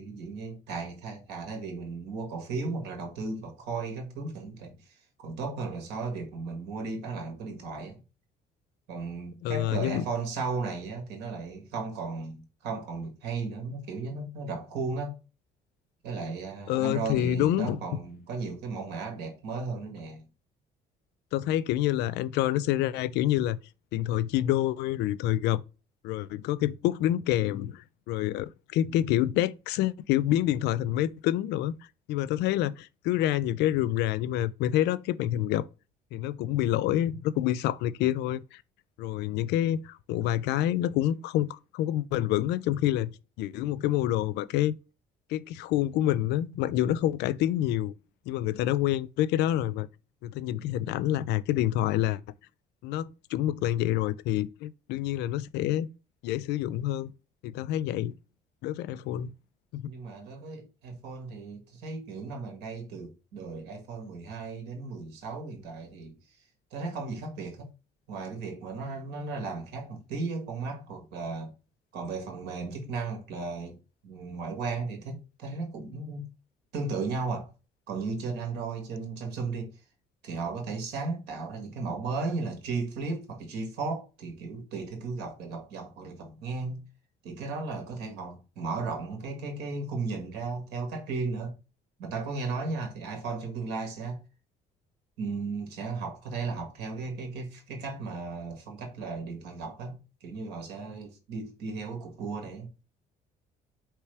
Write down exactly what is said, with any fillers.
Thì chuyện như tại thay thà thay vì mình mua cổ phiếu hoặc là đầu tư vào coin các thứ thì còn tốt hơn là so với việc mình mua đi bán lại một cái điện thoại á. Còn các ờ, đời iPhone sau này á, thì nó lại không còn không còn được hay nữa, nó kiểu như nó, nó rập khuôn á. Với lại ờ, Android thì, thì đúng nó còn có nhiều cái mẫu mã đẹp mới hơn nữa nè. Tôi thấy kiểu như là Android nó sẽ ra kiểu như là điện thoại chia đôi, rồi điện thoại gập, rồi có cái bút đính kèm, rồi cái cái kiểu Dex á, kiểu biến điện thoại thành máy tính rồi á. Nhưng mà tôi thấy là cứ ra nhiều cái rườm rà, nhưng mà mình thấy đó cái màn hình gập thì nó cũng bị lỗi, nó cũng bị sập này kia thôi. Rồi những cái một vài cái nó cũng không không có bền vững á, trong khi là giữ một cái model và cái cái cái khuôn của mình á, mặc dù nó không cải tiến nhiều nhưng mà người ta đã quen với cái đó rồi, mà người ta nhìn cái hình ảnh là à cái điện thoại là nó chuẩn mực là vậy rồi thì đương nhiên là nó sẽ dễ sử dụng hơn. Thì tao thấy vậy đối với iPhone. Nhưng mà đối với iPhone thì tôi thấy kiểu năm gần đây từ đời iPhone mười hai đến mười sáu hiện tại thì tôi thấy không gì khác biệt hết, ngoài cái việc mà nó nó, nó làm khác một tí với con mắt, hoặc là còn về phần mềm chức năng hoặc là ngoại quan thì thấy, thấy nó cũng tương tự nhau à. Còn như trên Android, trên Samsung đi thì họ có thể sáng tạo ra những cái mẫu mới như là G Flip hoặc là G Fold, thì kiểu tùy theo kiểu gập là gập dọc hoặc là gập ngang, thì cái đó là có thể họ mở rộng cái cái cái khung nhìn ra theo cách riêng nữa. Mà ta có nghe nói nha, thì iPhone trong tương lai sẽ um, sẽ học, có thể là học theo cái cái cái cái cách mà phong cách là điện thoại gập á, kiểu như họ sẽ đi đi theo cái cuộc đua này.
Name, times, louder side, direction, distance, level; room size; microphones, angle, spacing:
voice 1, 0.0-4.7 5.2-8.0 8.9-15.2 16.0-20.2 59.0-59.1 59.8-66.2 66.7-67.7 68.1-71.5 71.9-73.8 74.0-76.3 76.7-77.5 77.9-79.7 80.2-86.8 87.2-91.6 92.0-94.2 95.2-102.7, right 4 dB, 80° right, 1.7 m, -35 dB
voice 2, 9.4-10.1 16.7-17.8 21.3-23.6 23.9-25.6 26.0-31.8 32.1-35.6 36.1-38.6 39.0-43.1 43.4-44.7 45.3-47.9 48.3-49.9 50.2-52.2 52.8-55.9 56.2-57.1 57.4-58.1 58.6-59.3 59.7-59.9, left 13 dB, 85° left, 0.4 m, -27 dB
4.6 x 3.1 x 3.3 m
cardioid pair, 110°, 17 cm